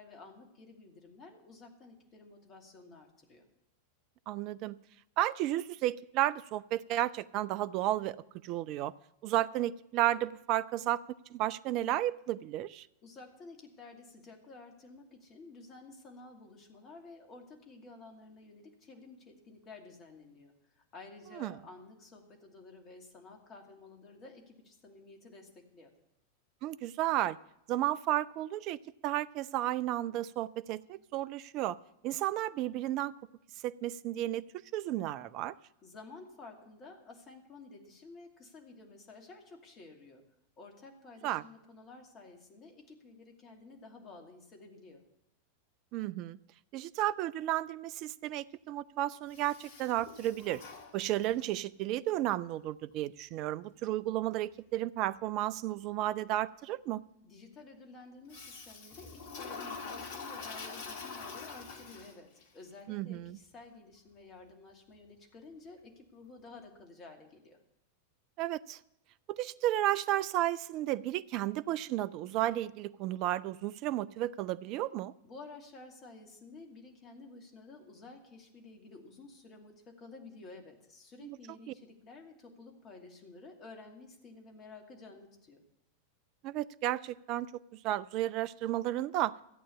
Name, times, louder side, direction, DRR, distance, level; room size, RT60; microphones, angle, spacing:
voice 1, 0.0-3.4 13.0-25.9 35.8-40.2 40.6-45.0 57.2-67.6 75.2-85.6, left 3 dB, 30° left, 2 dB, 2.5 m, -52 dB
voice 2, 4.3-4.8 5.2-8.2 8.4-8.9 9.2-11.0 11.3-12.9 21.3-21.5 26.6-27.4 27.7-31.8 32.0-33.1 33.6-34.4 34.7-35.5 41.2-41.4 45.9-46.4 46.7-50.6 50.9-57.0 62.9-63.4 68.4-68.8 69.3-75.1 81.2-81.4 81.7-81.8 86.4-89.3, right 14 dB, 40° right, 16 dB, 0.4 m, -33 dB
Toilet flush, 49.3-51.5 58.3-62.4, left 4 dB, 50° left, 1.8 m, -45 dB
14.0 x 8.6 x 7.0 m, 0.81 s
figure-of-eight pair, 90°, 0 cm